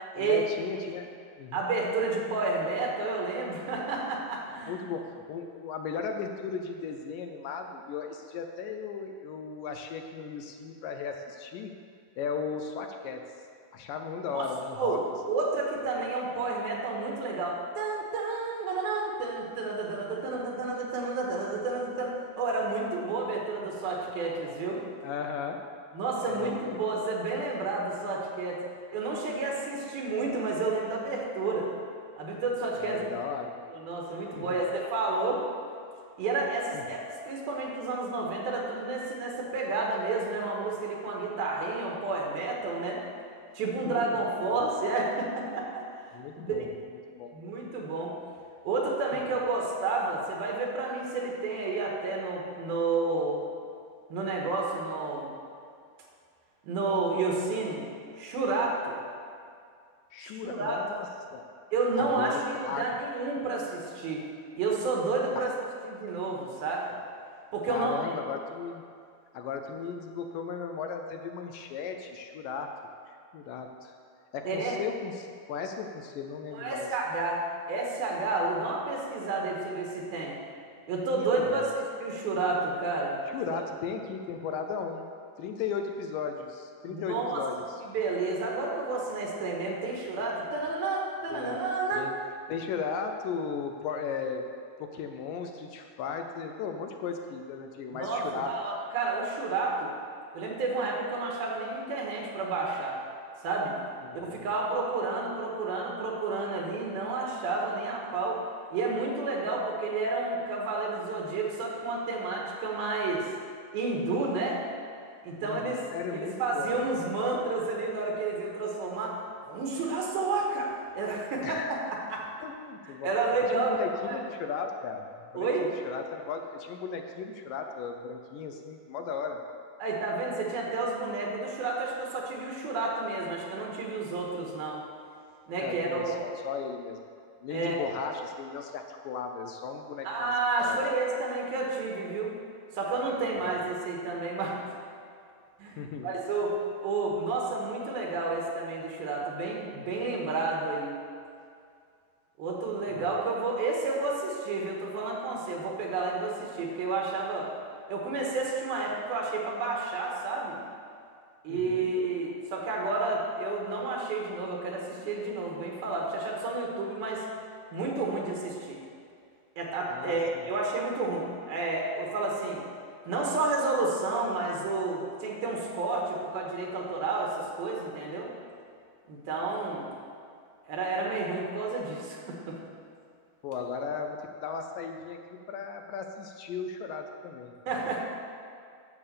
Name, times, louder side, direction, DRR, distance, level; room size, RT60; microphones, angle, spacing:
voice 1, 0.2-1.7 4.7-11.7 12.2-13.2 13.7-15.0 25.0-25.7 26.2-26.8 32.8-33.5 34.4-34.6 36.7-36.8 43.8-44.7 46.1-46.7 47.1-47.4 60.1-61.1 61.3-61.4 62.0-62.9 65.4-65.5 67.7-68.8 69.3-72.7 73.1-74.0 74.3-76.9 81.4-81.6 83.3-85.1 85.4-87.7 91.3-91.6 91.9-92.1 92.5-94.5 94.8-98.5 104.0-104.5 115.4-116.8 121.4-122.0 122.4-123.1 123.5-125.5 125.8-129.4 135.6-137.0 137.4-140.3 140.6-140.8 143.4-143.6 145.8-146.1 152.9-153.1 161.5-161.9 169.9-170.5 183.4-187.8, left 6 dB, 80° left, 5 dB, 2.1 m, -36 dB
voice 2, 1.5-4.7 14.3-14.4 14.8-15.0 15.3-24.8 25.9-28.6 28.9-31.7 32.2-33.0 33.7-35.4 36.2-43.0 43.5-46.0 46.4-46.5 47.3-48.1 48.6-53.5 54.1-55.3 56.6-57.8 58.2-59.0 60.2-60.8 61.7-64.3 64.5-65.5 65.8-67.0 67.5-67.9 74.4-74.8 76.5-80.4 80.9-83.2 83.5-83.6 86.9-87.4 87.9-92.1 97.9-99.9 100.3-103.0 103.4-103.7 104.1-108.4 108.7-113.3 113.7-114.6 115.2-115.8 116.1-121.6 122.1-122.3 122.8-124.2 125.3-125.7 129.8-134.8 135.5-136.2 137.5-137.8 140.0-142.3 142.7-144.6 145.6-145.8 146.0-146.5 146.8-150.9 152.4-157.5 157.9-160.6 161.4-167.2 167.7-168.8 169.6-172.6 173.1-178.3 179.1-179.9 180.7-182.6 187.7-188.0, right 3 dB, 85° right, -1 dB, 3.3 m, -30 dB
9.7 x 7.1 x 6.8 m, 2.3 s
omnidirectional pair, 4.2 m